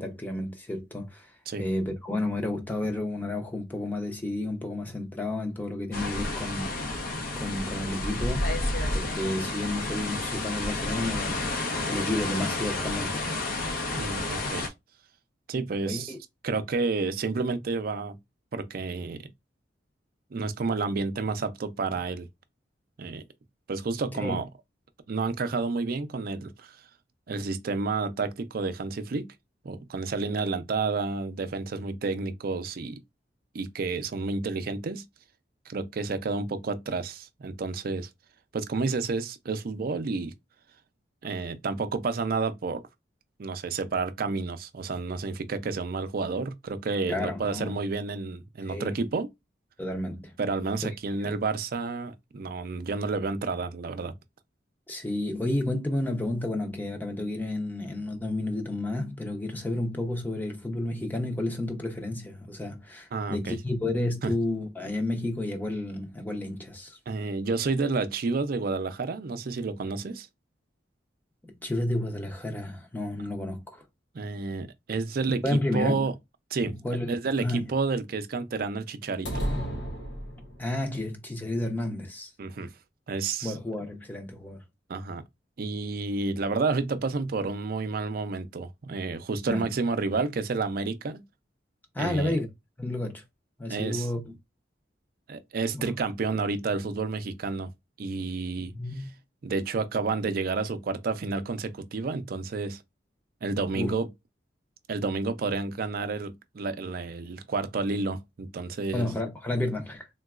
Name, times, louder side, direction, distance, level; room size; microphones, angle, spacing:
voice 1, 0.0-8.6 8.9-11.5 11.9-13.3 15.9-16.2 24.2-24.4 47.1-47.7 48.7-49.0 49.8-50.3 51.2-51.3 54.9-67.0 71.6-73.8 75.4-76.0 76.7-77.7 80.6-82.3 83.4-84.6 89.5-89.7 91.9-92.5 92.8-93.2 93.6-94.3 95.7-95.9 98.6-99.1 103.7-104.0 108.9-110.1, left 1 dB, 10° left, 0.6 m, -31 dB
sound 1, 5.9-14.7, left 2 dB, 50° left, 0.6 m, -30 dB
voice 2, 14.0-14.7 15.5-16.1 16.4-18.2 18.5-19.2 20.3-22.3 23.0-23.2 23.7-24.5 25.1-26.7 27.3-29.3 29.6-33.0 33.5-35.0 35.7-38.1 38.5-40.3 41.2-42.8 43.4-49.3 50.4-54.1 63.1-63.6 64.2-64.3 67.1-70.3 74.1-76.1 76.5-76.8 77.1-79.5 82.4-82.7 83.1-83.5 84.9-85.2 85.6-91.2 92.0-92.4 93.7-94.1 95.3-97.7 98.0-98.7 99.4-102.8 103.4-104.1 104.9-109.1, right 4 dB, 55° right, 0.4 m, -30 dB
sound 2, 79.2-80.8, equal, 75° left, 1.0 m, -32 dB
3.8 x 2.2 x 2.3 m
head